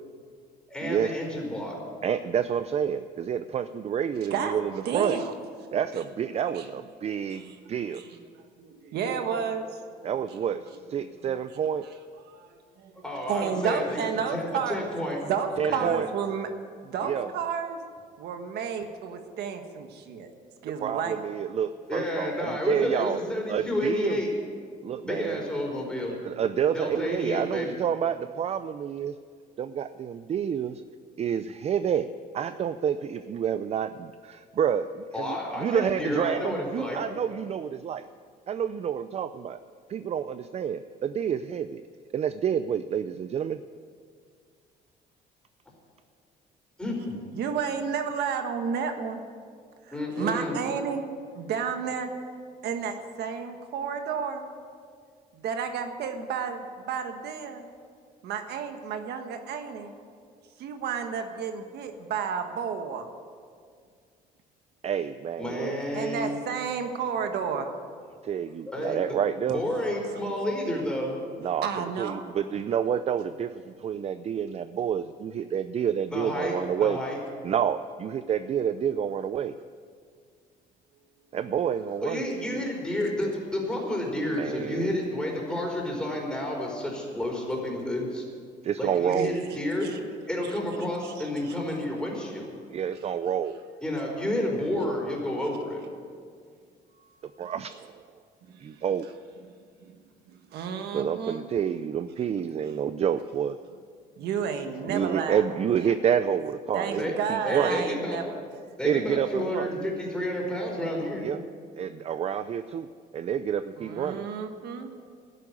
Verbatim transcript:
And yeah. the engine block. And that's what I'm saying. Because he had to punch through the radiator to get in the front. That's a big, that was a big deal. Yeah, it was. That was what, six, seven points? Oh, and, those, and those cars, those cars were those yeah. cars were made to withstand some shit. Excuse me, like look. Yeah, no, it was, it was a seventy-two eighty-eight. Look, big ass Oldsmobile. A Delta eighty-eight. I know what you're talking about. The problem is them goddamn deals is heavy. I don't think if you ever not, bruh, oh, I, you done had to drive. I know, you, like. I know you know what it's like. I know you know what I'm talking about. People don't understand. A deal is heavy. And that's dead weight, ladies and gentlemen. Mm-hmm. You ain't never lied on that one. Mm-hmm. My auntie down there in that same corridor that I got hit by, by the deer, my aunt, my younger auntie, she wound up getting hit by a boar. Hey, man. man. In that same corridor. Tell you that right there. Boar ain't small either, though. No, I know. But you know what though? The difference between that deer and that boar is if you hit that deer, that deer gonna run away. No, you hit that deer, that deer gonna run away. That boy ain't gonna well, run. You, you hit a deer. The, the problem with a deer is if you hit it the way the cars are designed now with such low sloping hoods, it's like gonna if roll. You hit a deer, it'll come across and then come into your windshield. Yeah, it's gonna roll. You know, you hit a boar, you'll go over it. The problem. You hope. Mm-hmm. But I'm gonna tell you, them pigs ain't no joke, boy. You ain't never you lied. That, you would hit that hole with a car. Thank they, God I ain't never. They get up two hundred fifty, three hundred pounds around here. Yeah, and around here too. And they get up and keep mm-hmm. running.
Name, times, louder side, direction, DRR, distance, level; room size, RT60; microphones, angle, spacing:
voice 1, 0.7-1.7 13.0-14.0 14.3-15.2 15.6-15.9 21.9-24.3 25.0-26.1 26.7-27.7 35.1-37.0 46.8-47.2 49.9-50.6 65.4-66.5 68.7-69.0 69.5-71.2 76.1-77.2 82.0-88.2 88.8-89.9 90.2-92.6 93.8-95.8 107.0-107.1 107.4-108.3 108.8-111.3, left 1 dB, 5° left, -1 dB, 4.8 m, -30 dB
voice 2, 2.0-5.2 5.7-7.4 7.7-8.0 10.0-10.6 10.9-11.9 15.6-16.1 17.0-17.3 20.8-23.2 23.5-24.2 24.8-25.4 26.2-29.1 29.6-30.8 31.2-32.1 32.3-38.0 38.5-39.6 39.9-41.8 42.1-43.6 64.8-65.8 68.2-69.6 71.4-71.7 72.0-77.0 77.4-79.5 81.3-82.6 84.3-84.9 88.6-89.4 92.7-93.6 97.4-98.0 98.6-99.1 100.9-103.6 104.9-107.8 108.8-109.7 111.2-111.4 111.8-114.3, right 8 dB, 40° right, 12 dB, 0.5 m, -28 dB
voice 3, 4.3-4.6 4.8-5.3 5.6-5.8 6.5-6.7 7.3-8.3 8.6-10.0 12.3-12.9 13.3-14.8 15.2-16.5 16.8-17.8 18.2-20.3 20.6-21.1 47.3-49.2 49.8-51.1 51.3-52.1 52.6-54.5 55.3-57.7 58.2-59.9 60.6-63.0 65.9-67.7 71.6-72.4 89.1-89.3 89.8-90.0 90.4-90.5 91.0-91.5 98.5-98.7 99.8-100.0 100.3-101.5 104.2-105.4 105.8-105.9 106.7-108.4 113.8-114.9, right 6 dB, 75° right, 6 dB, 1.4 m, -32 dB
12.0 x 11.0 x 9.8 m, 2.1 s
cardioid pair, 110°, 17 cm